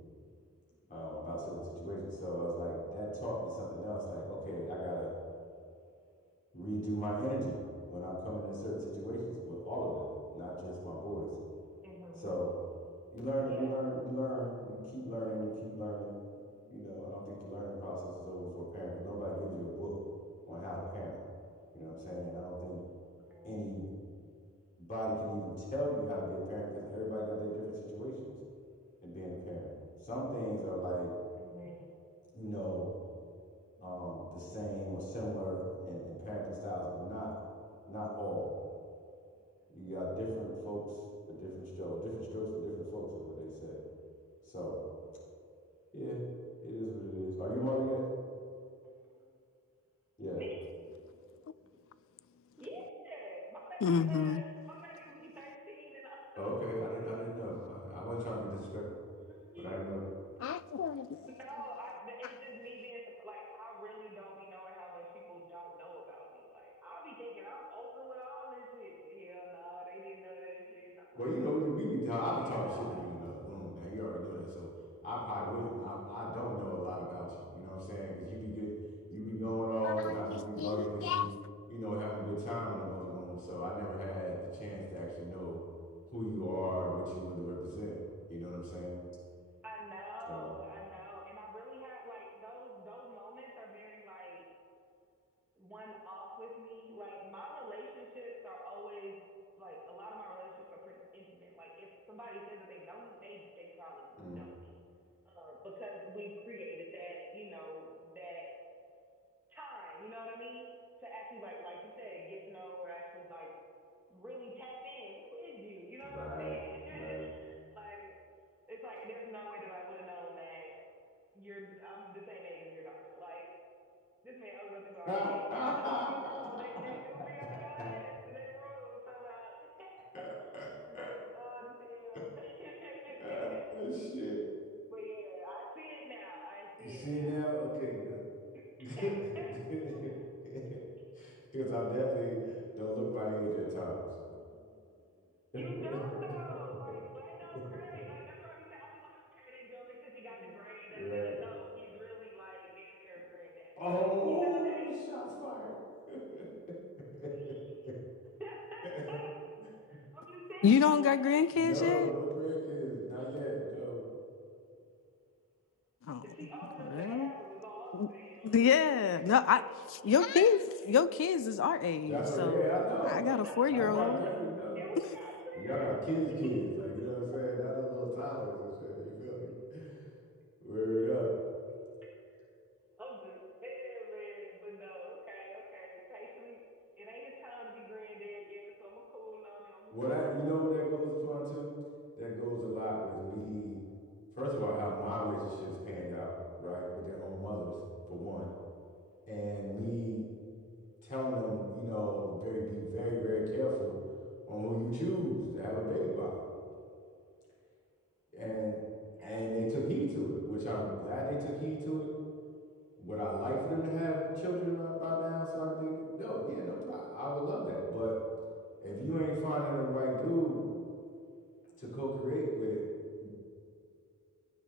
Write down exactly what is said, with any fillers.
um, about certain situations. So I was like, that taught me something else. Like, okay, I gotta redo my energy when I'm coming in certain situations with all of them, not just my boys. Mm-hmm. So you learn, you learn, you learn, you keep learning, you keep learning. You know, I don't think the learning process is over for a parent. Nobody gives you a book on how to parent. You know what I'm saying? And I don't think anybody can even tell you how to be a parent because everybody got their different situations in being a parent. Some things are like, you know, um, the same or similar in, in parenting styles, but not not all. You got different folks for different strokes, different strokes for different folks is what they say. So, yeah, it is what it is. Are you a mother yet? Yeah. Yeah. Mm-hmm. Okay, I didn't, I didn't know. I, I wasn't trying to be disrespectful, but I didn't know. Actually, no, I, it's just me being like, I really don't be knowing how much people don't know about me. Like, I'll be thinking I'm open with all this shit. Hell no, they didn't know that shit. Well, you know, we be talking, I be talking shit to you in the room, and you already know that. So I probably wouldn't. I, I don't know a lot about you. You know what I'm saying? Because you be get, you be going all, you be loving, you know, having a good time in the other room. So I never had the chance to actually know who you are, what you really represent. You know what I'm saying? I know, so, I know. And I really have, like, those those moments are very, like, one-off with me. Like, my relationships are always, like, a lot of my relationships are pretty intimate. Like, if somebody says that they know me, they, they probably mm-hmm. know me. Uh, because we've created that, you know, that time, you know what I mean? To actually, like, like you said, get to know or actually, like, really tap in. Who is you? You know what I'm saying? Right. Like, it's like there's no way that I would have known that you're I'm the same age as your daughter. Like, this man I was about to go out. They they do me on the guys. They roll so loud. Oh shit. But yeah, I see it now. I see it. You see it now? Okay, good. Because I definitely don't look my age at times. You don't know, like, black don't gray. Like, that's why we say, I want to carry that joke because he got the gray. That's right. No, he's really like damn near gray now. Oh, you know, that shots fired. You don't got grandkids yet? No, no grandkids, not yet. No. Oh. Yeah, no, I your kids, your kids is our age, That's so okay, I, I got a four year old. Y'all got kids, kids, like, you know what I'm saying? Not a little toddlers and shit. You feel me? Word up. I'm just saying, man, but no, okay, okay. Patiently, it ain't his time to be granddad yet, so I'm cool on him. Well, that, you know what that goes on to? That goes a lot with me. First of all, how my relationships panned out, right, with their own mothers, for one. And me telling them, you know, very, be very, very careful on who you choose to have a baby by. And and they took heed to it, which I'm glad they took heed to it. Would I like for them to have children by now so I can think, no, yeah, no problem. I would love that. But if you ain't finding the right dude to co-create with,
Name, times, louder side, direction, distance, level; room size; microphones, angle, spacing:
voice 1, 0.9-5.1 6.5-11.3 12.2-12.5 13.1-16.1 16.7-19.9 20.5-21.2 21.7-22.8 23.4-23.9 24.8-28.3 29.0-29.7 30.0-31.1 32.3-32.9 33.8-37.3 37.9-38.5 39.7-41.0 41.3-43.8 44.4-44.8 45.9-46.2 46.6-48.1 50.2-50.4 56.4-58.8 59.6-60.0 71.1-74.7 75.0-78.7 79.1-81.3 81.7-85.6 86.1-88.0 88.3-89.0 90.3-90.5 104.2-104.4 116.1-116.6 116.9-117.3 125.1-126.4 126.9-127.0 127.8-127.9 130.1-130.3 130.5-130.7 130.9-131.1 132.1-132.2 133.2-134.5 136.8-138.3 138.8-140.1 140.4-140.8 141.1-144.1 145.5-146.0 147.5-147.6 150.4-150.5 150.9-151.4 153.8-155.8 156.1-156.8 157.1-157.6 157.8-158.0 158.8-159.0 159.6-160.0 161.5-164.0 172.1-173.2 173.7-174.8 175.5-180.1 180.6-181.3 189.9-191.7 192.2-193.8 194.4-196.3 196.6-197.8 198.1-198.5 199.3-200.3 201.0-203.9 204.5-206.4 208.3-208.8 209.2-212.1 213.0-218.2 218.8-220.6 221.8-222.8 223.2-223.3, equal, 35° left, 3.9 m, -37 dB
voice 2, 11.8-12.5 13.4-13.8 14.8-15.1 16.5-16.9 17.3-17.5 20.4-20.6 23.3-23.7 31.3-31.9 33.8-34.2 36.0-36.3 37.7-37.8 50.4-50.5 51.6-51.8 52.6-56.7 59.2-60.0 61.0-71.5 72.3-73.1 77.6-78.1 86.0-86.1 89.6-94.4 95.5-99.2 99.6-104.5 105.2-108.5 109.5-110.6 111.0-113.5 114.1-118.1 118.7-120.8 121.3-123.5 124.2-130.3 130.6-133.6 134.9-137.3 138.4-139.1 139.3-139.5 139.8-140.1 144.3-145.3 145.5-154.9 158.4-159.6 159.9-161.4 166.2-169.6 173.2-174.3 174.7-175.9 183.0-186.6 187.0-190.5 200.8-200.9 204.4-204.5 209.1-209.4, equal, 10° right, 1.5 m, -48 dB
voice 3, 53.8-54.4 60.4-61.2 80.3-81.3 160.6-162.1 166.1-166.2 166.9-167.3 167.9-168.1 168.4-169.6 170.0-172.7 173.1-174.2, left 7 dB, 60° left, 0.4 m, -28 dB
17.5 x 10.0 x 4.1 m
head